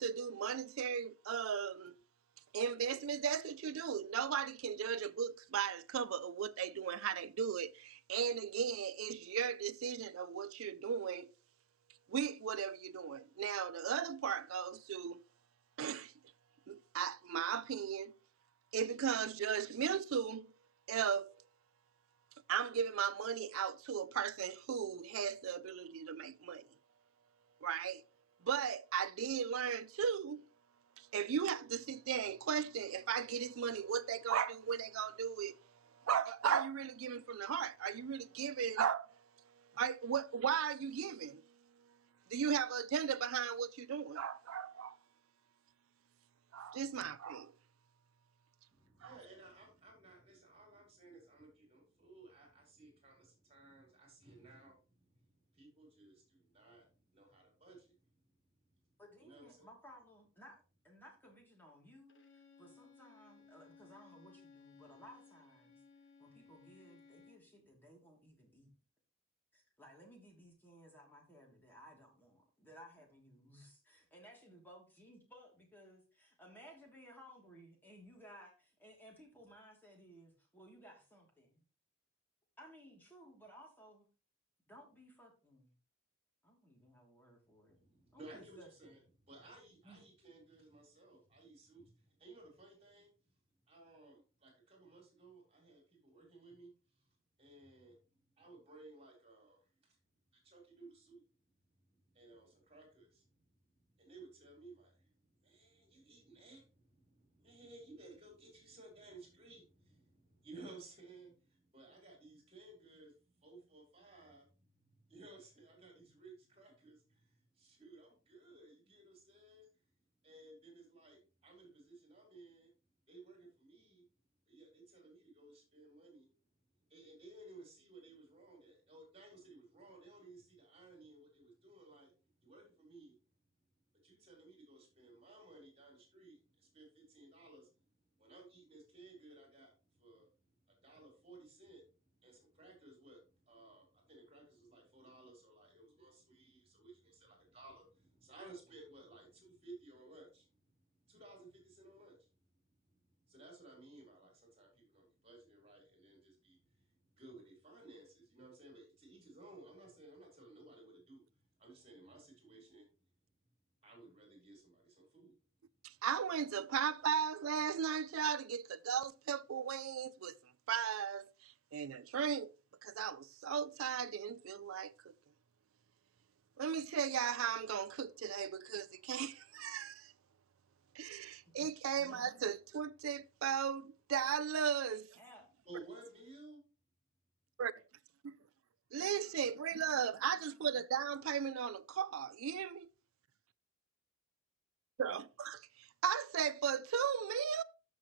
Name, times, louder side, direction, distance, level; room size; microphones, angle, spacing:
voice 1, 0.0-1.9 2.5-11.3 12.1-15.2 15.8-16.1 16.7-18.2 18.7-20.5 20.9-21.4 22.5-26.7 27.6-28.0 28.4-30.4 31.0-35.5 36.0-39.1 39.7-41.4 42.3-45.0 46.5-47.5 49.0-49.1 165.8-170.4 170.7-172.5 172.8-174.9 176.6-180.1 181.0-185.2 187.6-187.7 188.9-192.9 195.0-197.6, right 7 dB, 85° right, 0.4 m, -36 dB
voice 2, 48.7-56.9 57.1-58.1 59.2-59.7 87.7-93.1 93.7-97.1 97.4-98.0 98.4-100.0 100.4-101.2 101.9-103.3 104.0-114.5 114.8-119.7 120.2-122.7 123.1-124.0 124.5-126.3 126.9-132.2 132.4-133.2 134.0-137.7 138.2-140.3 140.7-141.9 142.2-150.5 151.0-152.3 153.2-161.2 161.6-162.9 163.8-165.3 185.6-186.6, right 2 dB, 30° right, 4.1 m, -58 dB
voice 3, 59.0-65.8 66.2-68.7 69.5-81.6 82.6-84.0 84.7-85.7 86.4-87.8 88.1-89.0 89.8-90.0 181.4-181.6 181.9-182.2 185.2-185.4, equal, 10° left, 2.9 m, -59 dB
Bowed string instrument, 62.1-67.5, left 5 dB, 65° left, 1.6 m, -61 dB
13.5 x 6.4 x 3.1 m
head